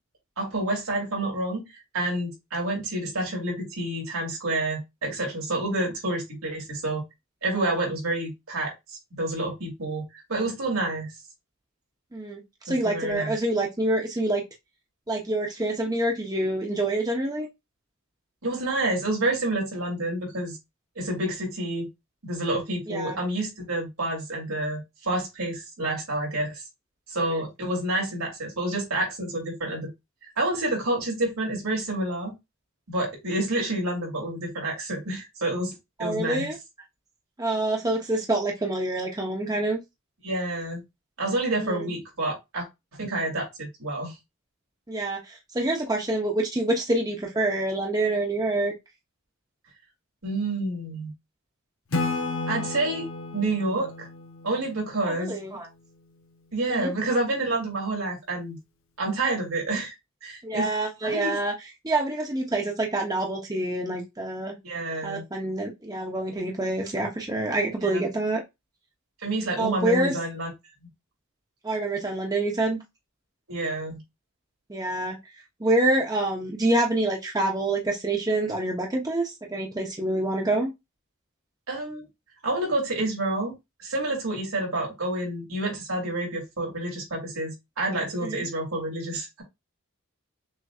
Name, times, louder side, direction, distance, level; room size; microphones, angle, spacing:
voice 1, 0.4-7.0 7.4-8.7 9.1-11.1 12.7-13.3 18.4-20.6 21.0-21.9 22.2-26.6 27.1-29.9 30.4-32.3 32.9-35.7 36.0-36.5 40.2-40.8 41.2-42.7 43.0-44.1 50.2-51.1 52.5-53.1 53.3-54.1 54.4-55.3 56.5-58.6 59.0-59.9 60.2-60.7 61.0-61.4 64.6-65.2 67.8-68.0 69.2-70.5 73.5-74.0 81.7-82.0 82.4-83.5 83.8-89.4, right 2 dB, 80° right, 2.7 m, -28 dB
voice 2, 12.1-14.4 15.1-17.5 22.9-23.2 36.0-36.6 37.4-39.8 41.5-41.9 44.9-48.7 55.2-55.7 56.7-56.9 60.4-61.5 61.8-64.5 65.0-68.4 69.6-70.1 71.6-72.8 74.7-75.2 75.6-80.7 88.2-88.4, right 2 dB, 20° right, 0.9 m, -26 dB
Acoustic guitar / Strum, 51.9-55.5, left 3 dB, 65° left, 0.8 m, -32 dB
6.4 x 3.0 x 2.4 m
head